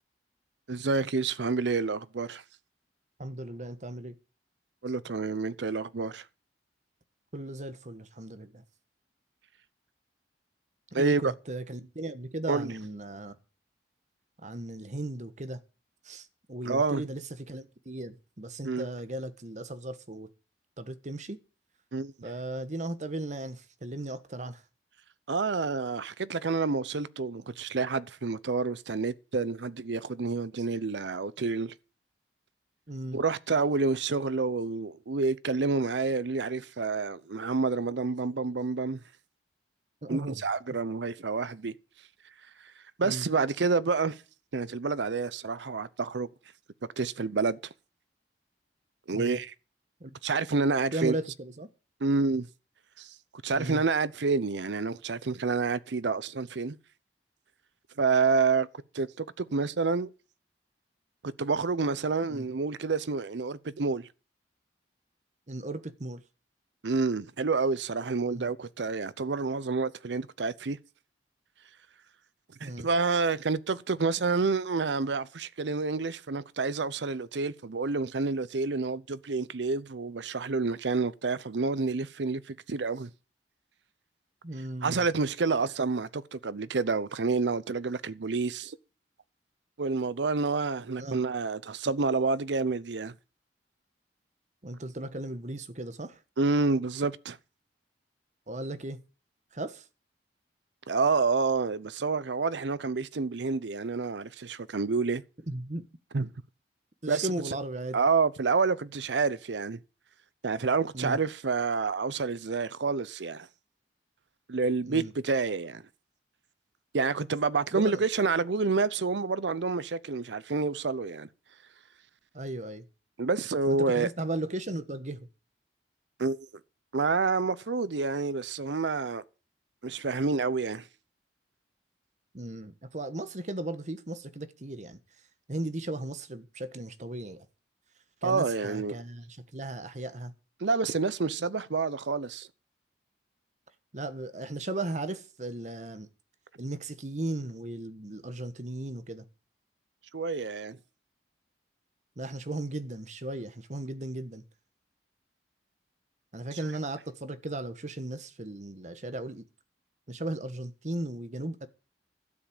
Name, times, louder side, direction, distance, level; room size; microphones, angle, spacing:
voice 1, 0.7-2.4 4.8-6.2 10.9-11.3 12.5-12.7 16.6-17.0 18.6-18.9 21.9-22.1 25.3-31.7 33.1-39.0 40.1-41.7 43.0-44.2 44.5-46.3 47.0-47.6 49.1-49.5 50.2-51.2 52.0-52.5 53.0-53.1 53.4-56.8 58.0-58.7 58.9-60.1 61.2-64.1 66.8-70.8 72.6-83.1 84.8-88.8 89.8-93.1 96.4-97.4 100.9-105.2 106.1-106.3 107.1-107.3 107.9-109.8 110.4-113.5 114.5-115.8 116.9-121.3 123.2-124.1 126.2-126.4 126.9-129.2 129.8-130.8 138.2-139.0 140.6-142.5 150.1-150.8, right 4 dB, 85° right, 0.7 m, -28 dB
voice 2, 3.2-4.2 7.3-8.6 10.9-13.4 14.4-15.6 16.0-20.3 20.8-21.4 22.2-24.6 32.9-33.2 40.0-40.4 43.0-43.3 49.1-49.4 50.0-50.2 50.9-51.7 53.6-53.8 62.2-62.5 65.5-66.2 68.3-68.5 72.6-72.9 84.4-85.0 91.0-91.2 94.6-96.2 98.5-99.0 99.5-99.8 105.5-105.8 107.0-108.0 110.9-111.2 114.8-115.1 117.7-118.0 122.3-122.9 123.7-125.3 132.3-135.0 135.5-137.4 138.2-140.3 143.9-146.1 146.6-149.2 152.2-154.4 156.3-159.5 160.1-161.7, right 1 dB, 45° right, 1.2 m, -36 dB
12.5 x 7.4 x 8.7 m
head